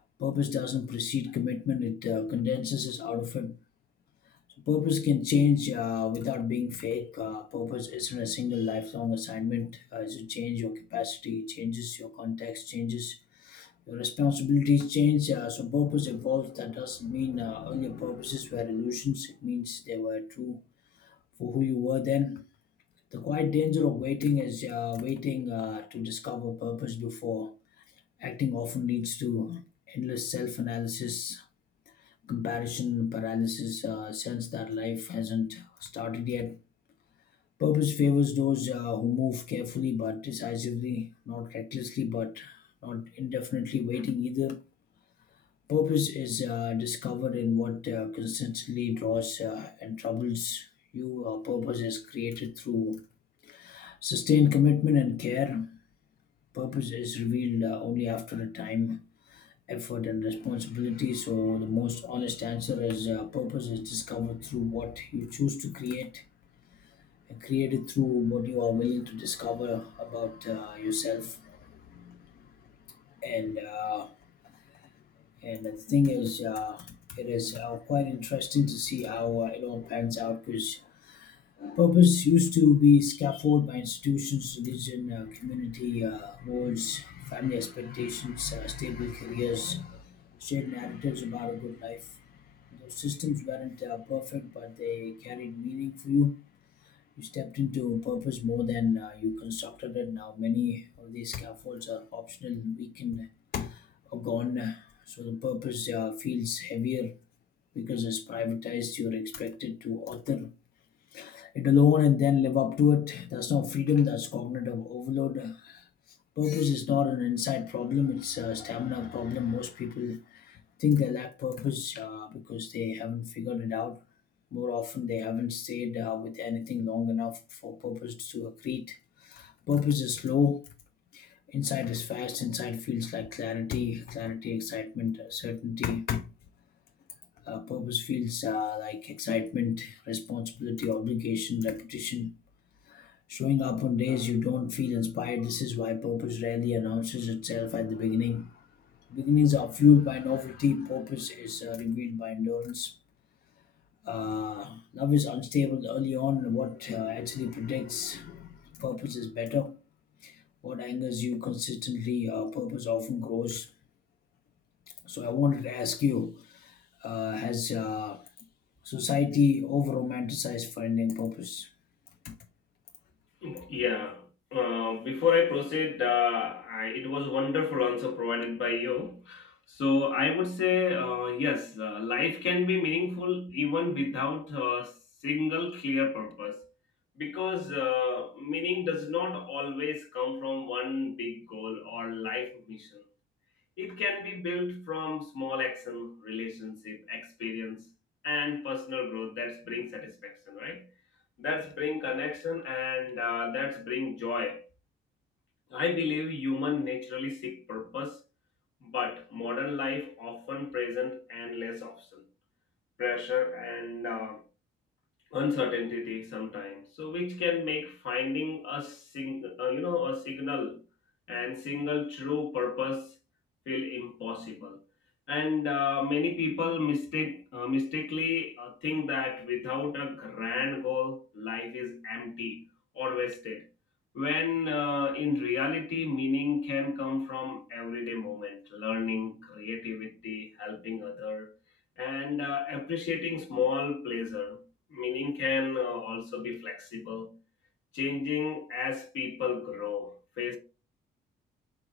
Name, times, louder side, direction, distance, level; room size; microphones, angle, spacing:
voice 1, 0.0-3.6 4.7-20.6 21.0-22.4 23.1-27.5 28.2-31.5 32.0-36.6 37.6-44.6 45.7-53.0 53.4-55.8 56.5-59.0 59.3-66.2 66.8-66.9 67.3-72.3 72.9-74.1 74.5-74.9 75.4-92.4 92.7-96.4 96.8-103.3 103.5-107.1 107.8-110.5 111.1-124.0 124.5-130.6 131.1-136.3 137.4-142.3 142.9-148.7 149.1-153.0 154.0-159.8 160.2-163.7 165.0-168.3 168.8-171.7 172.2-172.4, left 7 dB, 50° left, 0.4 m, -30 dB
voice 2, 173.4-174.2 174.5-184.9 185.2-186.6 187.2-193.0 193.8-197.8 198.2-200.8 201.4-204.6 205.7-208.2 208.8-212.2 213.0-214.4 215.3-220.8 221.3-223.1 223.7-224.8 225.3-232.6 232.9-233.6 234.1-241.5 242.0-244.6 244.9-247.4 247.9-250.6, left 6 dB, 75° left, 1.2 m, -31 dB
4.5 x 3.8 x 2.4 m
cardioid pair, 90°, 20 cm